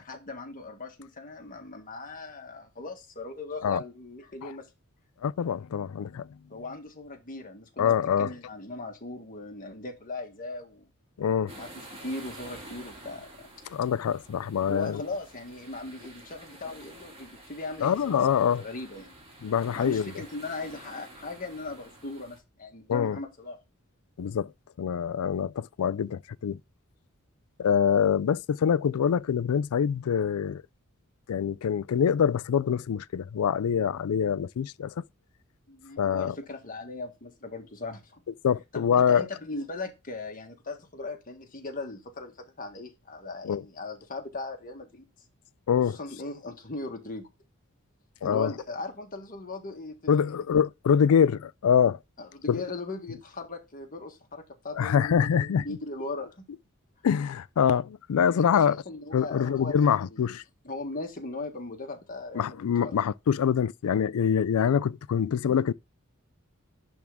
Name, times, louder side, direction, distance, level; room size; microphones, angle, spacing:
voice 1, 0.0-4.7 6.5-10.9 11.5-13.3 14.7-17.9 18.2-18.3 18.6-19.1 19.7-23.6 35.7-38.2 38.7-45.1 45.9-47.3 48.2-50.3 52.2-56.4 58.3-60.3 60.6-63.0 65.5-65.6, left 3 dB, 40° left, 1.5 m, -38 dB
voice 2, 5.2-6.3 7.8-8.3 11.2-11.5 13.7-15.0 17.8-18.6 19.4-20.1 22.9-23.2 24.2-24.5 24.8-26.6 27.6-30.6 31.3-34.9 36.0-36.3 38.4-39.3 43.4-43.6 45.7-46.0 48.2-48.5 50.1-52.0 54.7-55.8 57.0-58.8 59.1-60.4 62.3-65.7, left 7 dB, 90° left, 0.4 m, -25 dB
sound 1, 11.5-22.4, right 1 dB, 25° right, 2.3 m, -49 dB
10.5 x 3.7 x 3.5 m
head